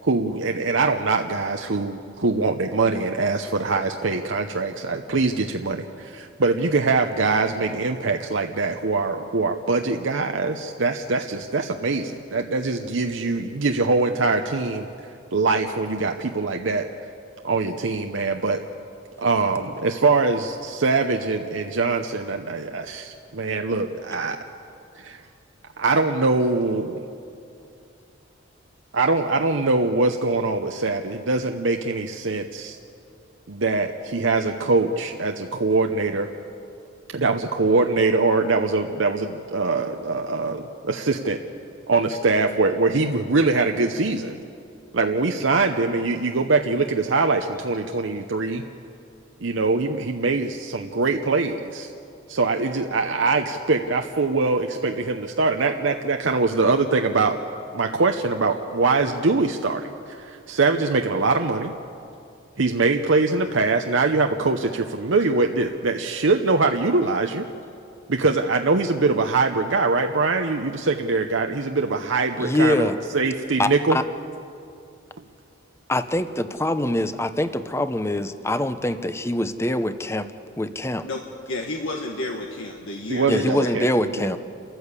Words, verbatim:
who, and, and I don't knock guys who, who want their money and ask for the highest paid contracts. I, please get your money. But if you can have guys make impacts like that who are who are budget guys, that's that's just that's amazing. That that just gives you gives your whole entire team life when you got people like that on your team, man. But um, as far as Savage and, and Johnson, I, I, man, look, I I don't know. I don't I don't know what's going on with Savage. It doesn't make any sense that he has a coach as a coordinator, that was a coordinator, or that was a that was a uh, uh, assistant on the staff where, where he really had a good season. Like when we signed him, and you, you go back and you look at his highlights from twenty twenty-three, you know, he he made some great plays. So I it just, I, I expect I full well expected him to start, and that that that kind of was the other thing about my question about why is Dewey starting. Savage is making a lot of money. He's made plays in the past. Now you have a coach that you're familiar with that, that should know how to utilize you, because I know he's a bit of a hybrid guy, right, Brian? You, you're the secondary guy. He's a bit of a hybrid yeah. kind of safety nickel. I, I, I think the problem is, I think the problem is, I don't think that he was there with Camp. With Camp. No, yeah, he wasn't there with Camp. The year yeah, he wasn't there with Camp.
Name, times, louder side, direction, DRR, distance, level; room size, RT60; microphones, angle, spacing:
voice 1, 0.0-17.1 17.4-18.6 19.2-24.4 24.9-25.2 25.8-27.1 28.9-32.8 33.5-36.3 37.1-41.4 41.9-44.4 44.9-48.6 49.4-51.9 52.3-57.4 57.7-61.7 62.6-67.5 68.1-74.0 83.1-83.9 84.2-84.3, right 3 dB, 80° right, 4 dB, 0.8 m, -23 dB
voice 2, 72.4-73.0 73.6-74.0 75.9-80.3 80.6-81.0 83.3-84.4, left 1 dB, 15° left, 11 dB, 0.7 m, -24 dB
voice 3, 81.5-83.7, left 2 dB, 90° left, 1 dB, 1.6 m, -31 dB
29.0 x 13.5 x 8.3 m, 2.6 s
head